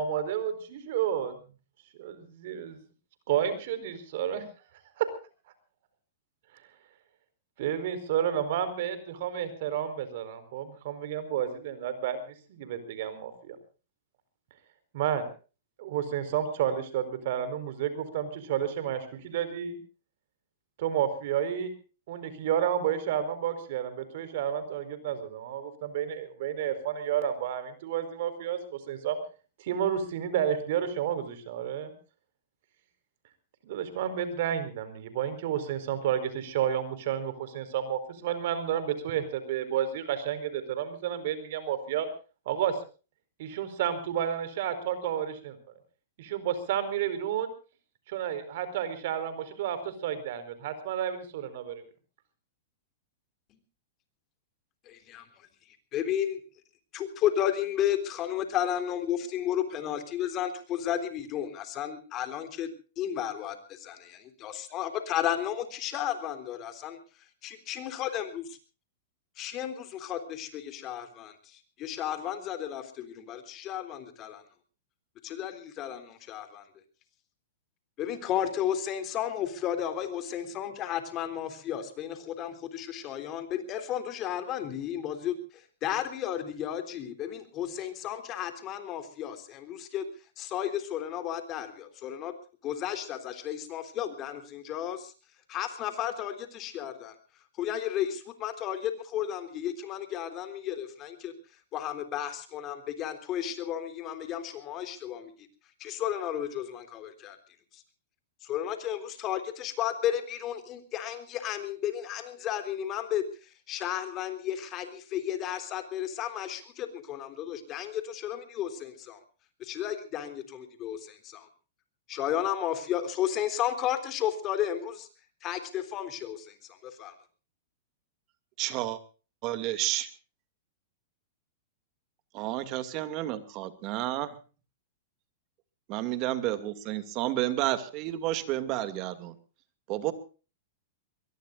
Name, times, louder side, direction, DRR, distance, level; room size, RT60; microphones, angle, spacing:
voice 1, 0.0-1.3 2.0-2.8 3.3-4.4 5.0-5.1 7.6-13.6 14.9-15.3 15.8-19.8 20.8-21.7 22.1-29.2 29.6-31.9 33.6-42.1 42.5-42.8 43.4-45.6 46.2-47.5 48.1-51.8, right 9 dB, 60° right, 11 dB, 4.7 m, -31 dB
voice 2, 54.9-55.3 55.9-56.4 56.9-62.7 63.0-63.5 63.9-64.0 64.2-67.0 67.7-68.5 69.4-74.4 75.2-76.6 78.0-90.0 90.4-92.3 92.6-95.1 95.5-97.2 97.6-101.3 101.7-105.3 105.8-107.4 107.7-107.8 108.4-119.2 119.6-121.5 122.1-125.1 125.4-127.1, left 10 dB, 30° left, 8 dB, 3.7 m, -33 dB
voice 3, 128.6-129.0 129.4-130.1 132.3-134.3 135.9-139.3 139.9-140.1, right 15 dB, 40° right, 11 dB, 2.5 m, -31 dB
23.5 x 22.0 x 2.6 m, 0.35 s
hypercardioid pair, 140°, 0 cm